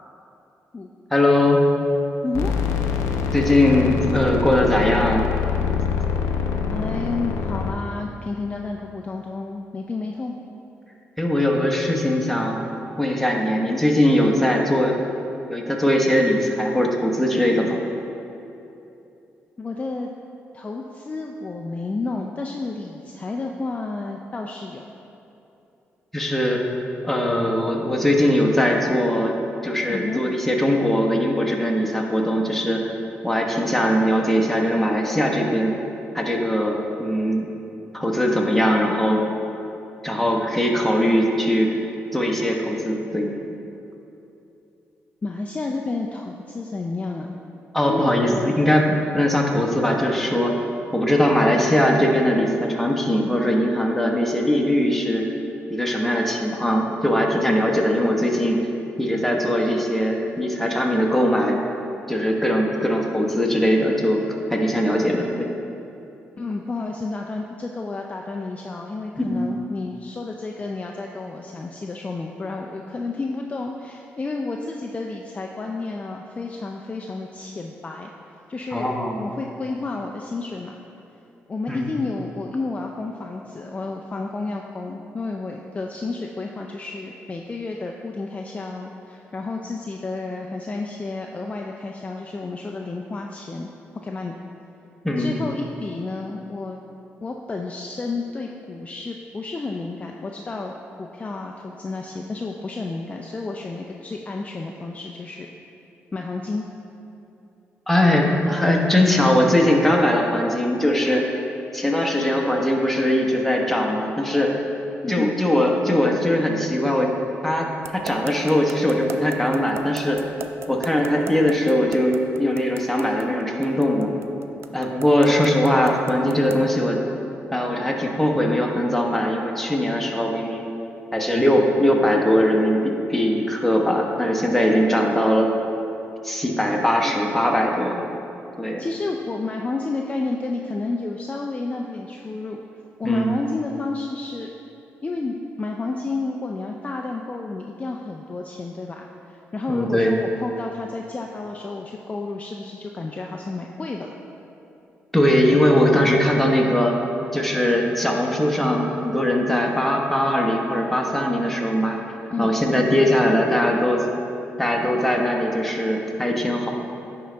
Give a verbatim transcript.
Hello，嗯，最近呃过得咋样？还好吧，平平淡淡，普普通通，没病没痛。哎，我有个事情想问一下你，你最近有在做有在做一些理财或者投资之类的吗？我的投资我没弄，但是理财的话倒是有。就是呃，我我最近有在做，就是嗯哼，做一些中国和英国这边的理财活动，就是我还挺想了解一下，就是马来西亚这边它这个嗯投资怎么样，然后然后可以考虑去做一些投资，对。马来西亚这边的投资怎样啊？哦，不好意思，应该不能算投资吧，就是说，我不知道马来西亚这边的理财产品或者说银行的那些利率是一个什么样的情况，就我还挺想了解的，因为我最近一直在做一些理财产品的购买，就是各种各种投资之类的，就还挺想了解的。对，嗯，不好意思，打断，这个我要打断你一下哦，因为可能嗯，你说的这个你要再跟我详细的说明，不然我有可能听不懂。因为我自己的理财观念啊，非常非常的浅白，就是我会哦，规划我的薪水嘛。我们一定有我，因为我要供房子，我有房供要供，因为我的薪水规划就是每个月的固定开销，然后自己的好像一些额外的开销，就是我们说的零花钱，pocket money。最后一嗯笔呢，我我本身对股市不是很敏感，我知道股票啊、投资那些，但是我不是很敏感，所以我选了一个最安全的方式，就是买黄金。哎，还真巧，我最近刚买了黄金，就是前段时间黄金不是一直在涨嘛，但是就嗯哼，就我就我就是很奇怪，我它它涨的时候其实我就不太敢买，但是我看着它跌的时候我就有那种想买的那种冲动嘛。呃，不过说实话，黄金这个东西我呃我还挺后悔没有很早买，因为去年的时候明明还是六六百多人民币币一克吧，但是现在已经涨到了七百八十、八百多了。对，其实我买黄金的概念跟你可能有稍微那点出入。我买黄金的嗯方式是，因为买黄金，如果你要大量购入，你一定要很多钱，对吧？然后如嗯，果说我对碰到它在价高的时候，我去购入，是不是就感觉好像买贵了？对，因为我当时看到那个就是小红书上很多人在八八二零或者八三零的时候买，然后嗯，现在跌下来了，大家都大家都在那里就是嗨天好。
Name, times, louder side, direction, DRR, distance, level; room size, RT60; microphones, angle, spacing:
voice 1, 1.1-1.6 3.3-5.3 11.2-12.6 13.0-14.9 15.5-17.8 26.1-26.7 27.0-29.3 29.6-32.9 33.2-35.7 36.1-37.5 37.9-39.3 40.0-41.7 42.1-43.3 47.7-50.5 50.9-55.3 55.7-58.6 59.0-61.6 62.1-64.2 64.5-65.5 69.2-69.5 78.7-79.2 81.7-81.9 95.0-95.3 107.9-111.2 111.7-114.6 115.1-117.1 117.4-117.7 117.9-120.3 120.7-124.1 124.7-127.0 127.5-130.6 131.1-135.5 136.2-138.1 138.6-138.8 143.0-143.3 149.7-150.2 155.1-156.9 157.3-162.0 162.4-164.1 164.6-166.7, left 1 dB, 5° left, 0 dB, 1.0 m, -20 dB
voice 2, 2.2-2.5 6.6-10.4 13.5-13.8 19.6-20.1 20.5-24.9 29.9-30.2 45.2-47.4 47.9-48.4 66.4-78.1 78.5-80.8 81.5-93.7 94.0-94.4 95.2-96.8 97.2-100.7 101.0-105.5 106.1-106.7 111.0-111.2 112.2-112.4 115.0-115.3 125.2-125.3 137.1-137.2 138.8-142.6 143.0-144.5 145.0-154.1 155.8-155.9 162.3-162.5, left 3 dB, 30° left, 1 dB, 0.4 m, -31 dB
sound 1, 2.3-7.7, left 6 dB, 90° left, 0.5 m, -25 dB
sound 2, 117.8-126.7, right 7 dB, 65° right, 0.3 m, -36 dB
10.0 x 3.8 x 3.3 m, 2.8 s
cardioid pair, 70°, 5 cm